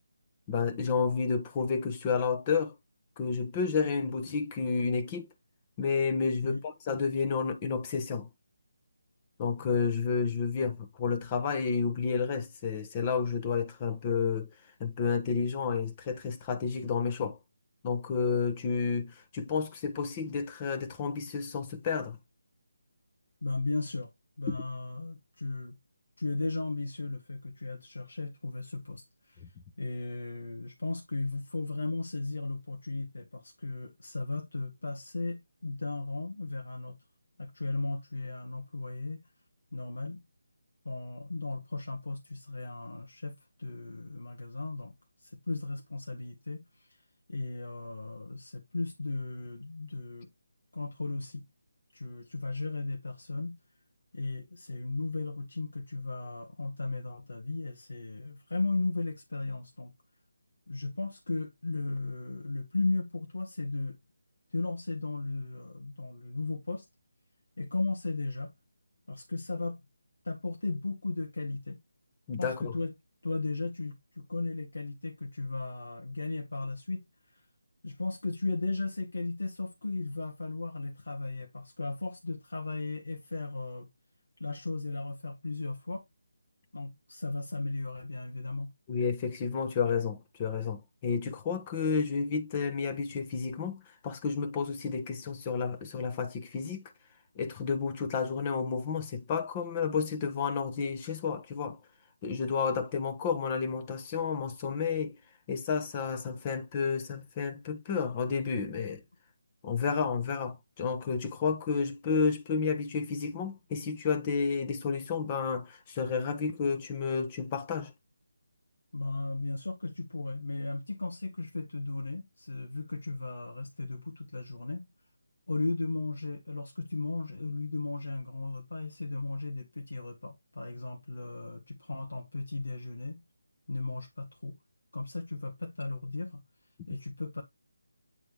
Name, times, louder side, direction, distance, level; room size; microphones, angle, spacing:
voice 1, 0.5-2.7 3.2-5.3 5.8-8.3 9.4-14.5 14.8-17.4 17.8-22.2 24.5-24.6 29.4-29.5 72.3-72.7 88.9-96.9 97.4-101.8 102.2-105.2 105.5-109.0 109.6-117.9, left 5 dB, 25° left, 1.2 m, -31 dB
voice 2, 23.4-24.1 24.4-25.8 26.2-29.4 29.8-37.0 37.4-39.2 39.7-40.2 40.8-44.9 45.2-46.9 47.3-50.3 50.7-51.5 51.9-53.6 54.1-59.9 60.7-64.0 64.5-66.9 67.6-68.5 69.1-69.8 70.2-71.8 72.4-72.9 73.2-77.0 77.3-77.4 77.8-83.9 84.4-86.0 86.7-88.7 118.9-124.9 125.5-133.2 133.7-134.6 134.9-136.4 136.9-137.4, left 3 dB, 80° left, 1.7 m, -35 dB
9.1 x 3.1 x 3.5 m
figure-of-eight pair, 160°, 0 cm